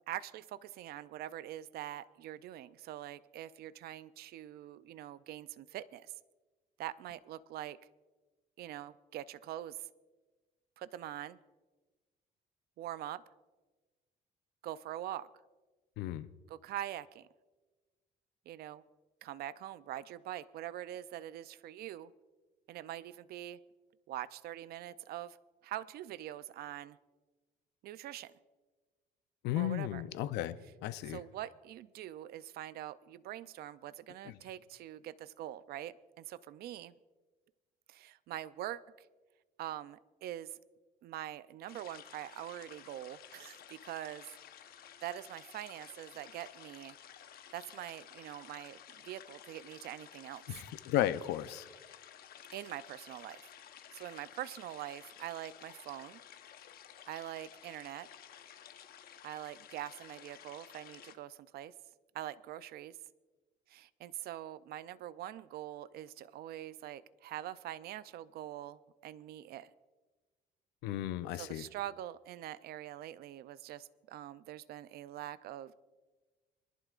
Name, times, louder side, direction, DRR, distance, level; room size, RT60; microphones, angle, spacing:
voice 1, 0.1-6.1 6.8-7.8 8.6-9.9 10.8-11.4 12.8-13.2 14.6-15.3 16.5-17.3 18.5-18.8 19.2-22.1 22.7-23.6 24.1-25.4 25.6-27.0 27.8-28.3 29.6-30.0 31.0-36.9 37.9-38.8 39.6-40.6 41.0-44.3 45.0-46.9 47.5-50.6 52.5-53.5 53.9-56.2 57.1-58.1 59.2-61.7 62.1-63.0 63.7-69.7 71.3-75.7, right 12 dB, 65° right, 15 dB, 0.5 m, -44 dB
voice 2, 16.0-16.3 29.4-30.6 30.8-31.2 50.5-51.7 70.8-71.6, left 13 dB, 90° left, 13 dB, 0.6 m, -34 dB
sound 1, 41.7-61.1, left 10 dB, 65° left, 1.0 m, -54 dB
25.0 x 11.0 x 2.5 m, 1.3 s
cardioid pair, 110°, 17 cm